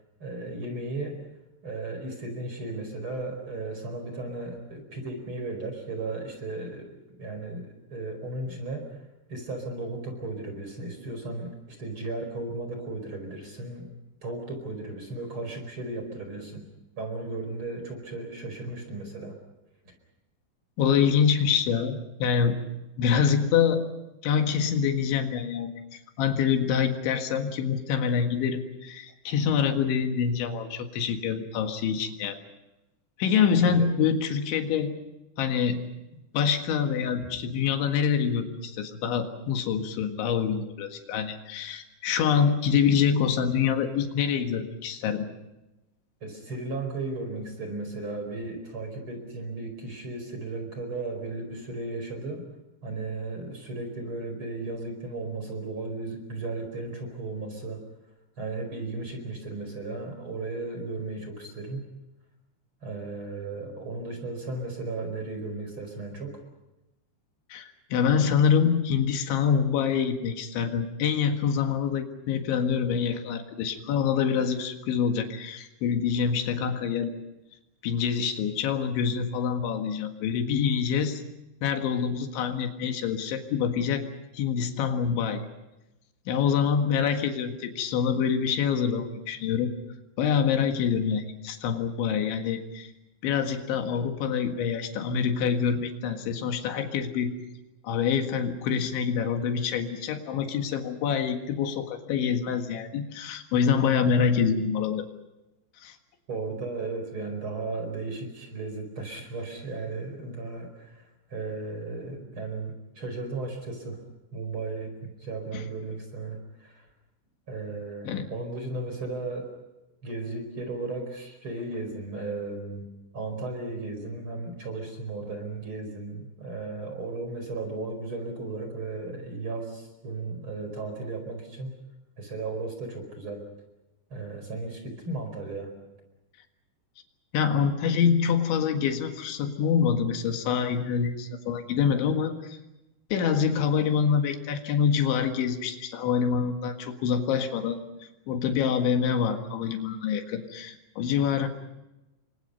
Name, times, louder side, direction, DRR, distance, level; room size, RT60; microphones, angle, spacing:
voice 1, 0.2-1.2 1.6-6.9 7.2-8.9 9.3-13.9 14.2-16.7 17.0-19.4 19.8-19.9 33.7-33.9 46.2-52.5 52.8-57.8 58.4-61.9 62.8-66.4 104.1-104.3 106.3-111.0 111.3-114.0 114.3-114.9 115.2-116.9 117.5-119.5 120.0-122.9 123.1-131.7 132.2-133.4 134.1-135.7, right 3 dB, 30° right, 5 dB, 5.2 m, -35 dB
voice 2, 20.8-22.6 23.0-23.9 24.2-32.4 33.2-35.0 35.4-35.8 36.3-45.3 67.5-77.1 77.8-81.2 81.6-84.1 84.3-85.4 86.3-89.7 90.2-92.9 93.2-97.3 97.8-105.1 105.8-106.0 115.5-115.6 118.1-118.3 137.3-142.6 143.1-147.8 148.3-151.5, left 7 dB, 80° left, 5 dB, 4.1 m, -26 dB
29.5 x 25.0 x 5.4 m, 0.96 s
omnidirectional pair, 5.3 m